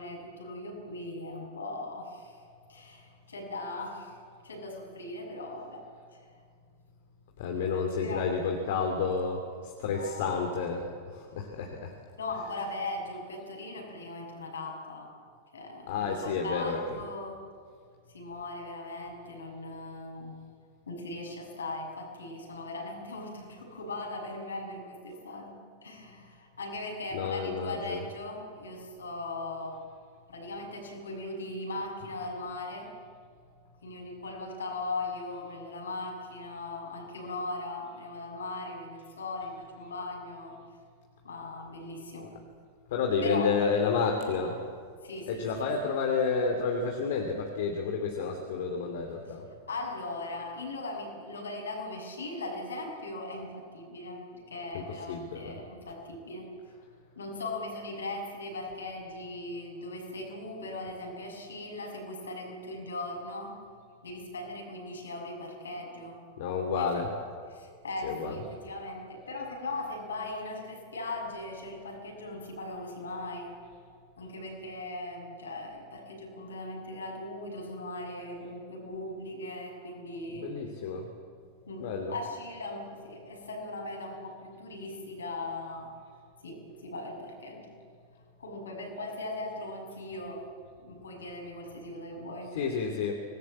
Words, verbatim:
tutto lo io qui è un po'... c'è da, c'è da soffrire, però... Beh, almeno non sentirai di quel caldo stressante. No, ancora peggio, qui a Torino è praticamente una cappa. Cioè, ah sì, è vero. Si muore veramente, non, non si riesce a stare, infatti sono veramente molto preoccupata per me quest'estate. Anche perché no, magari no, a Reggio io sto praticamente a cinque minuti di macchina dal mare, quindi ogni qualvolta voglio prendo la macchina, anche un'ora, prendo dal mare, vedo il sole, faccio un bagno, ma bellissimo. Però devi Però, prendere la macchina sì, e sì, ce la fai a trovare, trovi facilmente parcheggio, pure questa è una cosa che volevo domandare in realtà. Allora, in locali, località come Scilla ad esempio è infattibile, perché è impossibile. Non so come sono i prezzi dei parcheggi dove stai tu, però ad esempio a Scilla se vuoi stare tutto il giorno devi spendere quindici euro di parcheggio. No, uguale. Eh sì, uguale. Sì, effettivamente. Però se no, se vai in altre spiagge, cioè il parcheggio non si paga quasi mai, anche perché cioè, il parcheggio è completamente gratuito, sono aree comunque pubbliche, quindi... Bellissimo, bello. A Scilla, sì, essendo una meta un po' più turistica, sì, si paga il parcheggio. Comunque per qualsiasi altro consiglio puoi chiedermi qualsiasi cosa che vuoi. Sì, sì, sì.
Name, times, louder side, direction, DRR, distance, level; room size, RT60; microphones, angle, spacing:
voice 1, 0.0-2.4 2.7-4.2 4.4-5.8 6.1-6.2 8.0-8.3 9.9-10.6 12.2-15.1 15.5-17.4 18.1-20.3 20.9-25.5 25.8-29.8 30.3-32.9 33.8-40.6 41.2-42.3 43.2-43.5 45.0-45.7 49.7-56.5 57.1-63.6 64.0-66.2 66.8-66.9 67.5-73.5 74.2-80.5 81.7-85.9 86.4-87.7 88.4-90.4 90.8-92.5, left 2 dB, 70° left, 1 dB, 6.6 m, -39 dB
voice 2, 7.4-11.9 15.9-16.8 27.1-28.0 42.9-44.6 45.3-49.5 54.7-55.6 66.4-67.1 68.0-68.4 80.3-81.1 81.8-82.1 92.5-93.1, left 5 dB, 55° left, 2 dB, 2.7 m, -30 dB
25.5 x 19.5 x 8.5 m, 2.1 s
figure-of-eight pair, 90°, 0 cm